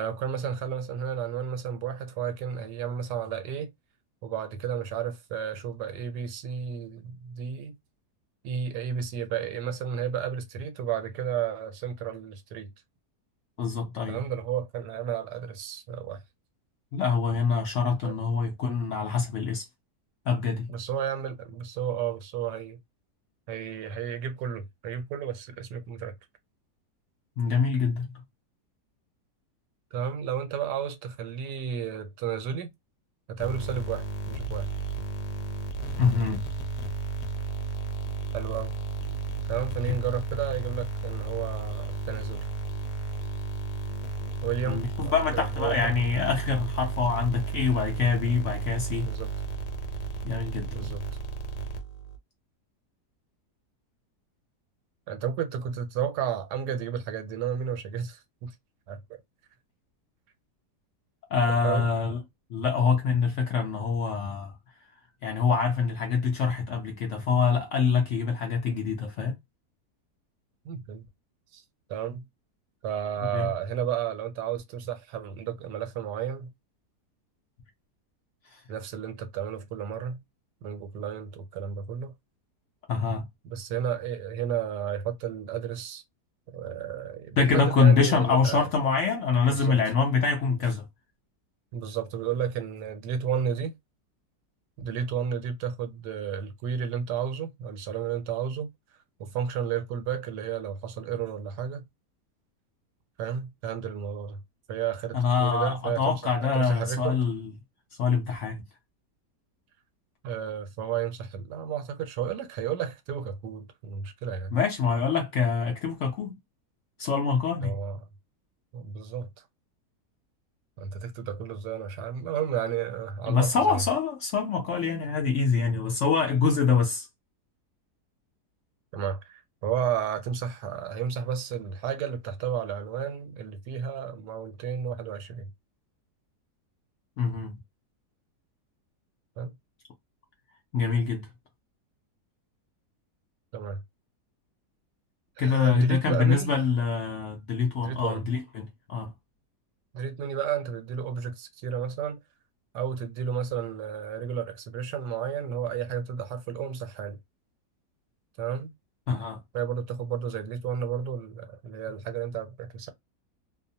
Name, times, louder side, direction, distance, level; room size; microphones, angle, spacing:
voice 1, 0.0-3.7 4.2-7.7 8.4-12.7 14.1-16.2 18.0-18.1 20.7-22.8 23.5-26.1 29.9-32.7 33.3-34.7 38.3-38.7 39.5-42.5 44.4-46.0 49.0-49.3 50.7-51.0 55.1-58.5 58.9-59.2 61.6-61.9 70.6-71.0 71.5-71.6 71.9-72.2 72.8-76.5 78.7-80.2 80.6-82.1 83.4-86.0 86.5-88.7 89.4-89.8 90.5-90.6 91.7-93.7 94.8-98.7 99.2-101.8 103.2-104.4 104.7-107.2 110.2-114.5 117.6-118.0 118.7-119.3 120.8-123.8 128.9-135.5 139.4-139.5 143.5-143.8 145.4-146.5 147.8-148.2 149.9-152.2 152.7-157.2 158.4-158.7 159.5-162.9, right 8 dB, 80° right, 1.2 m, -32 dB
voice 2, 13.6-14.2 16.9-19.6 20.3-20.7 27.4-28.1 36.0-36.4 44.7-49.1 50.2-50.9 61.3-62.2 62.5-64.5 65.2-69.4 73.2-73.5 78.5-78.6 82.9-83.3 87.4-90.8 105.1-107.5 108.0-108.6 114.5-116.3 117.0-117.8 123.3-127.1 137.2-137.6 140.7-141.3 145.4-149.1 159.1-159.4, left 5 dB, 65° left, 0.7 m, -25 dB
sound 1, 33.4-52.2, right 4 dB, 85° left, 1.2 m, -33 dB
2.7 x 2.0 x 2.6 m
omnidirectional pair, 1.8 m